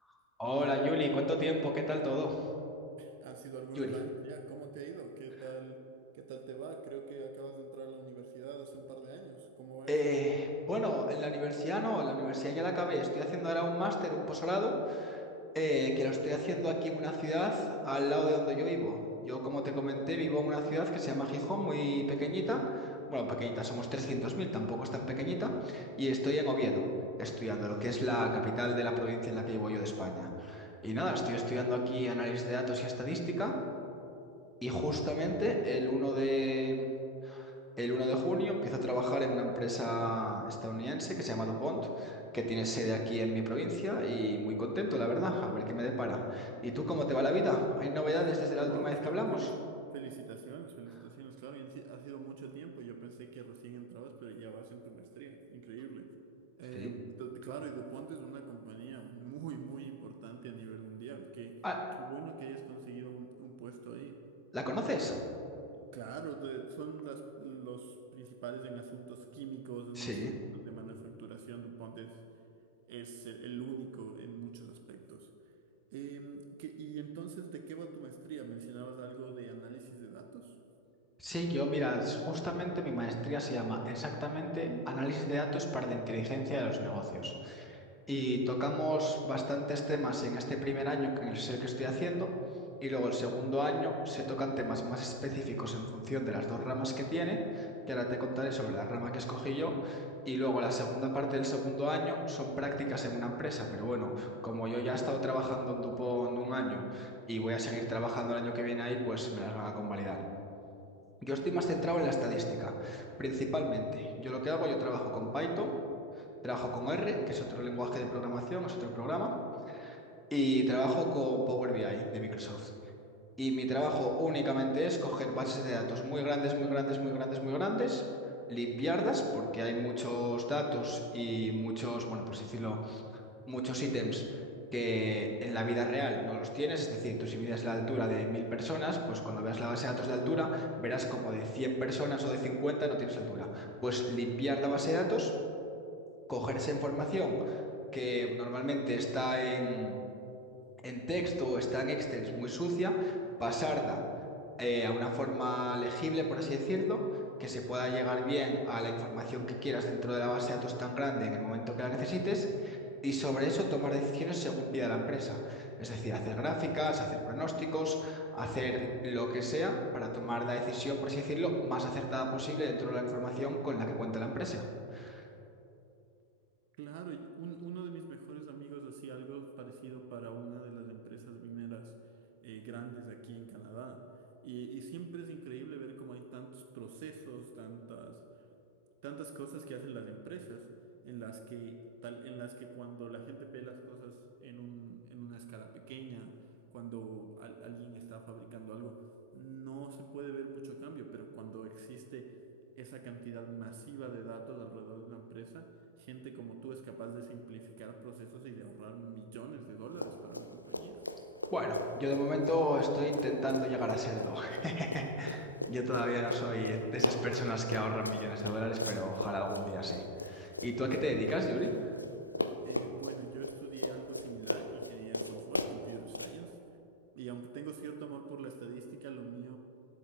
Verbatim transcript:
Hola Yuli, ¿cuánto tiempo? ¿Qué tal todo? Han sido algunos Yuri. años ya. ¿Cómo te ha ido? ¿Qué tal, qué tal te va? Creo que acabas de entrar a la universidad hace un par de años. ¿Cómo va eso? Eh, bueno, en la universidad no, en la universidad ya la acabé. Estoy haciendo ahora un máster, un posgrado, eh, que lo estoy haciendo aquí en una ciudad al lado de donde yo vivo. Yo, como te comenté, vivo en una ciudad que se llama Gijón, muy pequeñita. Bueno, pequeñita, somos trescientos mil, tampoco es tan pequeñita. Y estoy en Oviedo, estudiando lo que es la capital de la provincia en la que vivo yo de España. Y nada, estoy estudiando aquí análisis de datos y estadística. Y justamente el uno de, el uno de junio empiezo a trabajar en una empresa estadounidense que se llama DuPont, que tiene sede aquí en mi provincia y muy contento, la verdad, a ver qué me depara. ¿Y tú cómo te va la vida? ¿Hay novedades desde la última vez que Wow. hablamos? Felicitaciones, felicitaciones. Claro, y ha sido mucho tiempo. Yo pensé que recién entrabas, pero ya vas en tu maestría. Increíble. Eh, Sí. t- claro, y DuPont es una compañía muy, muy importante a nivel mundial. Qué, qué Ah, bueno que hayas conseguido un, un puesto ahí. ¿la conoces? Claro, de- son las- los principales en asuntos químicos, en Sí. asuntos de manufacturación. DuPont es, es el, el único en muchos aspectos. Em, ¿qué- y entonces, ¿de qué va tu maestría? ¿Mencionabas algo de análisis de datos? Sí, yo, mira, es- justamente mi maestría se llama exactamente Análisis de datos para la inteligencia de los negocios. Y tocamos bastantes temas en este primer año, que es el que estoy haciendo, y luego el segundo año se tocan temas más específicos en función de las dos ramas que tiene, que ahora te contaré sobre la rama que escogí yo, y luego la segunda parte del segundo año son prácticas en una empresa, pero bueno, como yo ya he estado trabajando en Dupont un año y voy a seguir trabajando el año que viene ahí, pues me las van a convalidar. Yo estoy más centrado en la estadística, principalmente. Yo lo que hago, yo trabajo con Python, trabajo con R, que es otro lenguaje de programación, es otro programa, y trabajo con Power B I de Microsoft. Y mi trabajo únicamente es coger bases de datos muy grandes, muy grandes, muy grandes, muy grandes, limpiarlas, porque hay muchos datos y muchos, bueno, por así decirlo, muchos ítems que en la vida real no los tienes. Es decir, tú si mides la altura de mil personas, pues cuando veas la base de datos de altura, verás como de cien personas o de cincuenta no tienes altura. Pues limpiar la base de datos, coger esa información que normalmente está en, en texto o está en Excel muy sucia, pasarla eh, a una forma legible, por así decirlo, que se pueda llegar bien a la información que quieras dentro de la base de datos tan grande en el momento que la necesites, y sobre eso tomar decisiones según pida la empresa. Es decir, hacer gráficas, hacer pronósticos, hacer lo que sea para tomar la decisión, por así decirlo, más acertada posible dentro de la información con la que cuenta la empresa. Claro, y un- uno de mis mejores amigos hacía algo parecido para una de las empresas mineras eh, grandes aquí en Canadá. Y, y siempre es increíble ver cómo hay tantos procesos, tantas, tantas cosas que hacen las empresas, en las que, tal, en las que cuando la gente ve las cosas en un- en una escala pequeña, cuando al- alguien está fabricando algo, no se puede ver mucho cambio, pero cuando existe esa cantidad masiva de datos alrededor de una empresa, gente como tú es capaz de simplificar procesos y de ahorrar millones de dólares para la compañía. Bueno, yo de momento estoy intentando llegar a serlo. Yo todavía no soy de esas personas que ahorran millones de dólares, pero ojalá algún día sí. ¿Y tú a qué te dedicas, Yuri? Eh, bueno, yo estudié algo similar, ingeniería de software, computer science, y aunque tengo cierto amor por la estadística, lo mío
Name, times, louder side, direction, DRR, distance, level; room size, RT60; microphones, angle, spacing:
voice 1, 0.4-2.4 3.8-3.9 9.9-15.2 15.5-26.9 27.2-33.5 34.6-36.9 37.2-49.5 56.7-56.9 61.6-61.8 64.5-65.2 70.0-70.3 81.2-92.3 92.8-110.2 111.2-115.7 116.1-119.3 119.7-120.0 120.3-122.7 123.4-128.0 128.5-133.2 133.5-134.4 134.7-145.3 146.3-147.6 147.9-150.0 150.8-154.0 154.6-162.8 163.0-174.7 174.9-175.2 211.5-221.7, equal, 5° left, 0 dB, 1.1 m, -33 dB
voice 2, 3.0-5.8 6.1-10.0 46.9-47.0 48.2-49.6 49.9-56.1 56.6-61.6 62.0-64.2 65.9-70.3 70.6-72.2 72.9-75.3 75.9-80.6 176.8-181.9 182.4-184.0 184.4-188.2 189.0-190.7 191.0-196.3 196.7-199.1 199.3-202.3 202.8-205.7 206.0-211.0 222.6-226.6 227.1-229.6, right 7 dB, 50° right, 6 dB, 0.5 m, -45 dB
Run, 209.9-210.5 210.7-222.1 222.4-226.3, left 2 dB, 85° left, 0.3 m, -37 dB
9.5 x 7.7 x 3.6 m, 2.8 s
figure-of-eight pair, 90°, 0 cm